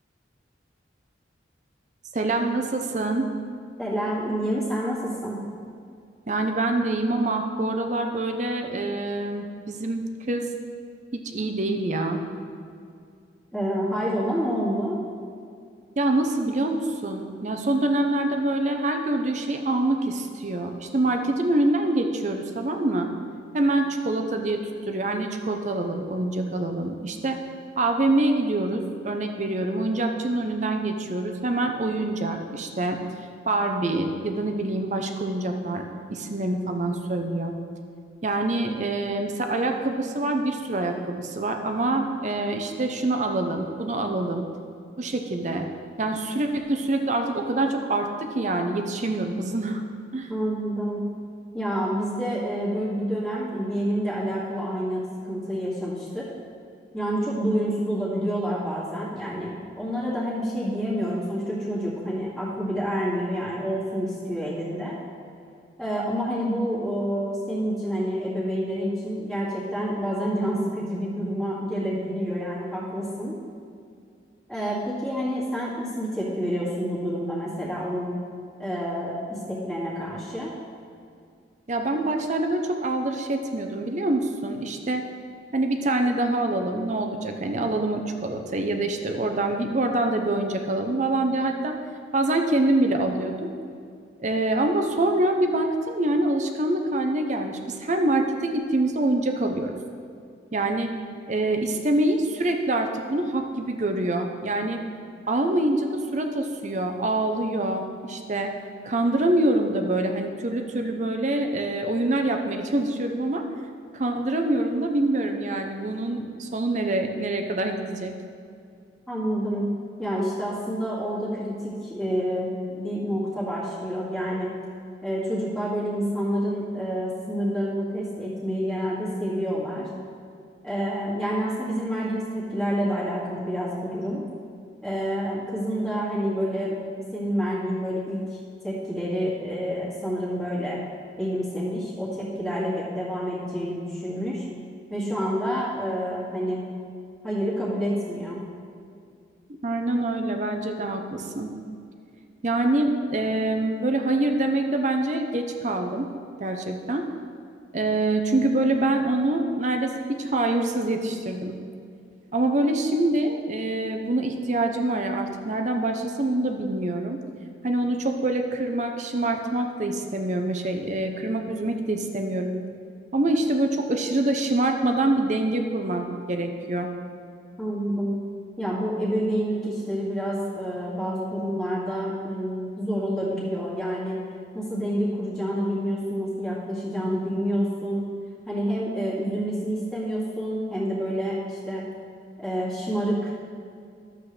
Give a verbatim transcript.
Selam, nasılsın? Selam, iyiyim. Sen nasılsın? Yani ben de iyiyim ama bu aralar böyle e, bizim kız hiç iyi değil ya. Ee, hayrola, ne oldu? Ya nasıl biliyor musun? Ya son dönemlerde böyle her gördüğü şeyi almak istiyor. İşte marketin önünden geçiyoruz, tamam mı? Hemen çikolata diye tutturuyor. Anne çikolata alalım, oyuncak alalım. İşte A V M'ye gidiyoruz. Örnek veriyorum. Oyuncakçının önünden geçiyoruz. Hemen oyuncak, işte Barbie ya da ne bileyim başka oyuncaklar isimlerini falan söylüyor. Yani e, mesela ayakkabısı var, bir sürü ayakkabısı var ama e, işte şunu alalım, bunu alalım. Bu şekilde. Yani sürekli sürekli artık o kadar çok arttı ki yani yetişemiyorum hızına. Anladım. Ya biz de e, böyle bir dönem yeğenimle alakalı aynı sıkıntıyı yaşamıştık. Yani çok doyumsuz olabiliyorlar bazen. Yani onlara da hani bir şey diyemiyorum. Sonuçta çocuk hani aklı bile ermiyor yani olsun istiyor elinde. Ee, ama hani bu o, senin için hani ebeveynlerin için gerçekten bazen can sıkıcı bir duruma gelebiliyor yani haklısın. Ee, peki hani sen nasıl bir tepki veriyorsun bu durumda mesela onun e, isteklerine karşı? Ya ben başlarda böyle çok aldırış etmiyordum, biliyor musun? İşte hani bir tane daha alalım, ne olacak, hani alalım o çikolatayı ya da işte oradan bir oradan da bir oyuncak alalım falan diye, hatta bazen kendim bile alıyordum. Ee, ama sonra bir baktım yani alışkanlık haline gelmiş. Biz her markete gittiğimizde oyuncak alıyoruz. Yani e, istemeyi sürekli artık bunu hak gibi görüyor. Yani almayınca da surat asıyor, ağlıyor. İşte kandıramıyorum da böyle hani türlü türlü böyle e, oyunlar yapmaya çalışıyorum ama kandıramıyorum da, bilmiyorum yani bunun sonu nereye nereye kadar gidecek. Anladım. Ya işte aslında orada kritik e, bir nokta başlıyor. Yani e, çocuklar böyle insanların e, sınırlarını test etmeyi genelde seviyorlar. E, Yani aslında bizim verdiğimiz tepkilerle de alakalı biraz bu durum. E, kızım da hani böyle senin verdiğin böyle ilk tepkileri e, sanırım böyle benimsemiş. O tepkilerle hep devam edeceğini düşünmüş. Ve şu anda e, hani hayırı kabul etmiyor. Aynen öyle, bence de haklısın. Yani e, böyle hayır demekte bence geç kaldım gerçekten. E, çünkü böyle ben onu neredeyse hiç hayırsız yetiştirdim. Ama böyle şimdi e, buna ihtiyacım var ya, artık nereden başlasam onu da bilmiyorum. Hani onu çok böyle kırmak, şımartmak da istemiyorum, şey e, kırmak, üzmek de istemiyorum. Ama işte böyle çok aşırı da şımartmadan bir denge kurmak gerekiyor. Anladım. Ya bu ebeveynlik işleri biraz e, bazı durumlarda m, zor olabiliyor. Yani nasıl denge kuracağını bilmiyorsun, nasıl yaklaşacağını bilmiyorsun. Hani hem e, üzülmesini istemiyorsun hem de böyle işte e, şımarık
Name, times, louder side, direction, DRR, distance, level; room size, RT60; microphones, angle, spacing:
voice 1, 2.1-3.3 6.3-10.4 11.1-12.2 16.0-23.1 23.5-27.4 27.8-33.0 33.5-35.8 36.1-37.5 38.2-44.4 45.0-45.7 46.0-48.1 48.3-49.8 50.1-50.3 81.7-85.0 85.5-91.8 92.1-93.5 94.2-99.7 100.5-100.9 101.3-104.8 105.3-108.5 108.8-113.4 113.9-118.1 149.6-151.5 152.4-156.1 156.4-157.1 157.7-159.9 160.2-161.6 162.3-167.2 167.6-172.6 173.1-176.9, right 2 dB, 40° right, 4 dB, 0.7 m, -25 dB
voice 2, 3.8-5.4 13.5-15.0 50.3-51.0 51.5-56.3 56.9-65.0 65.8-73.4 74.5-78.1 78.6-80.5 119.1-119.7 120.0-124.5 125.0-129.9 130.6-134.2 134.8-136.7 137.1-138.2 138.6-140.8 141.2-144.4 144.9-146.6 147.2-148.4 177.6-178.2 178.6-184.2 184.5-188.1 188.5-191.8 192.4-193.3, equal, ahead, -10 dB, 2.0 m, -28 dB
12.0 x 7.5 x 3.3 m, 2.3 s
head